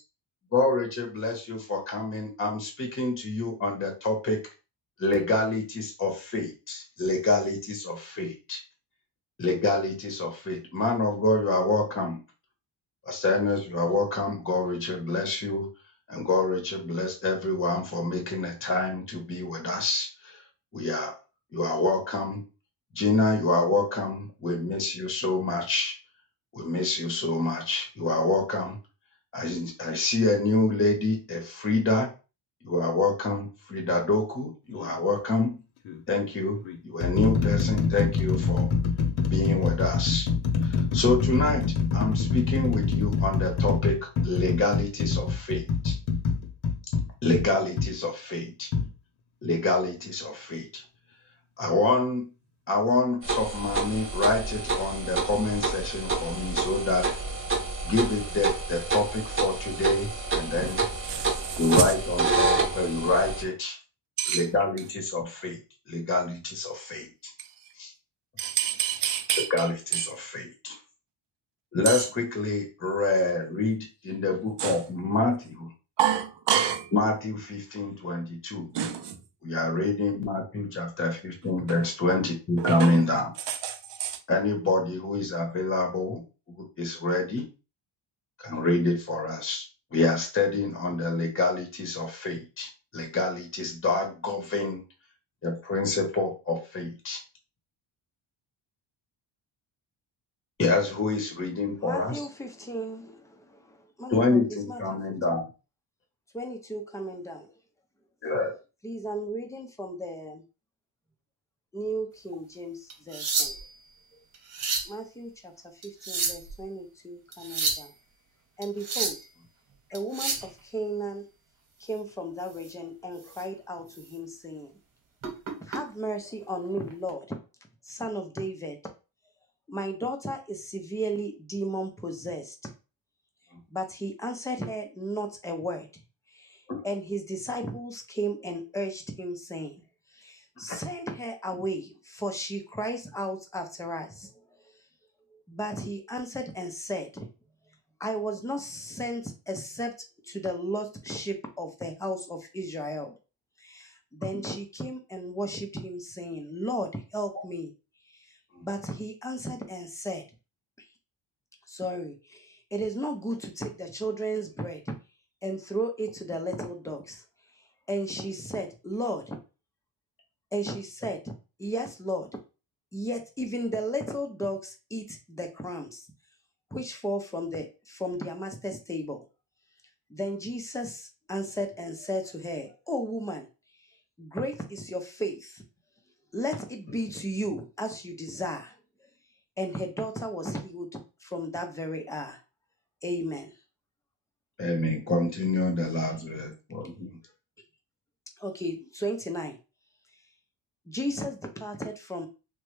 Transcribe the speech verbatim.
God Richard bless you for coming. I'm speaking to you on the topic legalities of faith. Legalities of faith. Legalities of faith. Man of God, you are welcome. Pastor Ernest, you are welcome. God Richard bless you. And God Richard bless everyone for making a time to be with us. We are, you are welcome. Gina, you are welcome. We miss you so much. We miss you so much. You are welcome. I, I see a new lady, a Frida. You are welcome. Frida Doku, you are welcome. Thank you. You are a new person. Thank you for being with us. So tonight, I'm speaking with you on the topic legalities of faith. Legalities of faith. Legalities of faith. I want, I want Prof Mami write it on the comment section for me so that give it the, the topic for today, and then you write on there, or you write it, legalities of faith, legalities of faith, legalities of faith. Let's quickly re- read in the book of Matthew, Matthew fifteen twenty-two. We are reading Matthew chapter fifteen, verse twenty-two coming down. Anybody who is available, who is ready, can read it for us. We are studying on the legalities of faith. Legalities that govern the principle of faith. Yes, who is reading for Matthew us? fifteen. twenty-two coming down. twenty-two coming down. Yeah. Please, I'm reading from the New King James Version. Matthew chapter fifteen, verse twenty-two coming down. And behold, a woman of Canaan came from that region and cried out to him, saying, Have mercy on me, Lord, son of David. My daughter is severely demon-possessed. But he answered her not a word. And his disciples came and urged him, saying, Send her away, for she cries out after us. But he answered and said, I was not sent except to the lost sheep of the house of Israel. Then she came and worshipped him, saying, Lord, help me. But he answered and said, Sorry, it is not good to take the children's bread and throw it to the little dogs. And she said, Lord, and she said, Yes, Lord, yet even the little dogs eat the crumbs which fall from the from their master's table. Then Jesus answered and said to her, O woman, great is your faith. Let it be to you as you desire. And her daughter was healed from that very hour. Amen. Amen. Continue the last verse. Okay, twenty-nine. Jesus departed from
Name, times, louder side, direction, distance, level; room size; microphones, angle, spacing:
voice 1, 0.5-4.4 5.0-8.6 9.4-12.2 13.1-15.7 16.1-20.4 20.7-21.1 21.5-22.4 22.9-25.9 26.5-28.8 29.3-32.1 32.6-35.6 36.1-38.7 39.3-40.3 40.6-41.7 41.9-45.9 47.2-48.7 49.4-50.8 51.6-52.3 52.7-57.1 57.8-60.8 61.6-63.8 64.3-65.6 65.9-67.3 67.8-67.9 69.5-70.8 71.7-75.7 76.9-78.7 79.4-83.3 84.3-86.2 86.6-87.5 88.4-94.8 95.4-97.2 100.6-102.2 104.1-105.5 108.2-108.5 136.7-136.8 140.7-140.8 158.5-158.6 194.6-197.2, left 3 dB, 25° left, 0.9 m, -27 dB
sound 1, 34.7-35.0 35.8-36.0 36.6-47.9 48.7-48.9, left 5 dB, 70° left, 0.7 m, -26 dB
sound 2, 53.2-63.4, right 3 dB, 25° right, 0.9 m, -29 dB
voice 2, 61.0-61.9 64.2-64.5 66.7-66.8 67.4-67.5 68.4-70.1 71.9-72.1 74.6-74.8 76.0-76.9 78.7-79.2 82.6-83.1 83.5-84.2, right 9 dB, 60° right, 0.6 m, -28 dB
voice 3, 101.8-104.4 104.7-105.0 106.3-107.5 108.8-110.4 111.7-113.6 114.9-117.9 118.6-119.2 119.9-121.2 121.8-124.7 125.6-127.4 127.9-128.8 129.7-132.7 133.7-136.0 136.3-139.8 140.1-144.3 145.5-147.3 148.0-149.9 150.2-153.1 153.6-157.7 158.1-158.3 158.6-160.2 161.7-164.9 165.4-167.2 167.9-169.4 170.5-172.3 172.9-176.1 176.7-179.2 180.1-183.5 184.2-185.6 186.3-188.8 189.6-192.4 193.0-193.5 198.4-199.6 200.9-202.3, equal, 5° left, 0.6 m, -34 dB
sound 3, 112.9-113.8 114.3-114.9 115.8-116.6 117.3-117.9 118.6-119.3 120.0-120.5 122.5-122.7 123.2-123.4 123.9-124.0 125.2-125.8 126.9-127.1, right 4 dB, 75° right, 1.2 m, -30 dB
3.1 x 2.3 x 3.1 m
cardioid pair, 100°, 50 cm